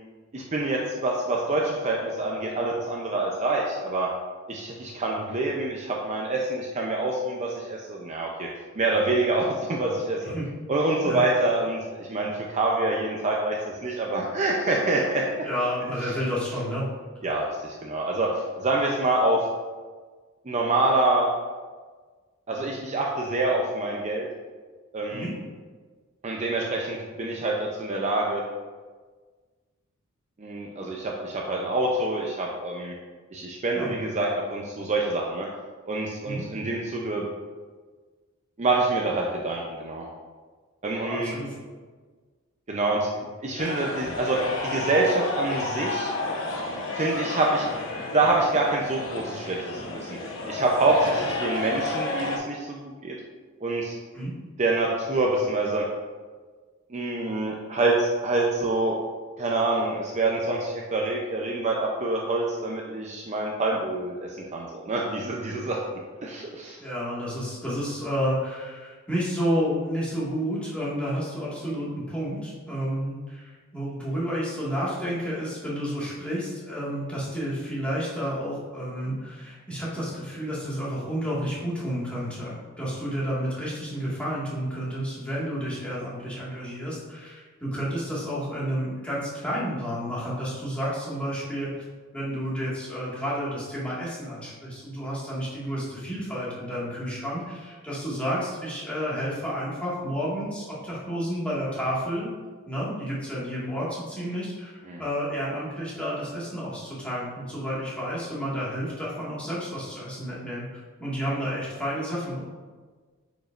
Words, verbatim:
Ich bin jetzt, was was deutsche Verhältnisse angeht, alles andere als reich, aber ich ich kann gut leben, ich habe mein Essen, ich kann mir aussuchen, was ich esse. Na, okay, mehr oder weniger aussuchen, was ich esse und und so Ja. weiter. Und ich meine, für Kaviar jeden Tag reicht es nicht, aber Ja, aber wer will das schon, ne? ja, richtig, genau. Also, sagen wir's mal auf normaler also, ich ich achte sehr auf mein Geld, ähm, Mhm. und dementsprechend bin ich halt dazu in der Lage hm, also, ich habe ich habe halt 'n Auto, ich habe ähm, ich ich spende, Ja. wie gesagt, ab und zu, solche Sachen, ne? Und Mhm. und in dem Zuge mache ich mir da halt Gedanken, genau. Ähm, und Absolut. genau, und ich finde, die also, die Gesellschaft an sich, finde ich, habe ich da habe ich gar kein so großes schlechtes Gewissen. Ich habe hauptsächlich den Menschen, denen es nicht so gut geht und Mhm. der Natur beziehungsweise hm, halt halt so, keine Ahnung, es werden zwanzig Hektar Reg äh, Regenwald abgeholzt, damit ich mein Palmöl essen kann, so, ne? Diese diese Sachen. Ja, das ist das ist, äh, nicht so nicht so gut. Ähm, da hast du absolut 'n Punkt. Ähm, wo worüber ich so nachdenke, ist, wenn du so sprichst, ähm, dass dir vielleicht da auch ähm, ich habe das Gefühl, dass dir das einfach unglaublich guttun könnte, dass du dir damit richtig 'n Gefallen tun könntest, wenn du dich ehrenamtlich engagierst. Du könntest das auch in 'nem ganz kleinen Rahmen machen, dass du sagst zum Beispiel, wenn du jetzt, äh, grade das Thema Essen ansprichst und du hast da nicht die größte Vielfalt in deinem Kühlschrank, dass du sagst: „Ich, äh, helfe einfach morgens Obdachlosen bei der Tafel“, ne? Die gibt's ja in jedem Ort so ziemlich, Mhm. äh, ehrenamtlich da das Essen auszuteilen. Und soweit ich weiß, wenn man da hilft, darf man auch selbst was zu essen mitnehmen. Und die haben da echt feine Sachen.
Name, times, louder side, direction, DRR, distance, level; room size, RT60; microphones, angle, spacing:
voice 1, 0.3-4.1 4.5-8.5 8.8-10.2 10.7-15.3 17.2-19.5 20.5-21.3 22.5-24.3 24.9-25.2 26.2-28.4 30.4-32.9 33.3-35.5 35.9-37.3 38.6-40.1 40.8-41.3 42.7-43.1 43.4-46.1 46.9-47.6 48.1-50.1 50.5-53.1 53.6-54.0 54.6-55.8 56.9-59.0 59.4-65.8 66.2-66.8 104.9-105.0, right 2 dB, 30° right, -1 dB, 0.6 m, -26 dB
voice 2, 15.4-16.9 17.3-17.4 25.1-25.3 33.7-33.9 36.2-36.4 41.1-41.5 54.1-54.3 66.8-91.8 92.1-102.3 102.7-110.7 111.0-112.4, equal, 5° left, -8 dB, 1.8 m, -30 dB
sound 1, 43.6-52.4, left 2 dB, 60° left, 1.0 m, -31 dB
9.1 x 5.1 x 2.5 m, 1.4 s
head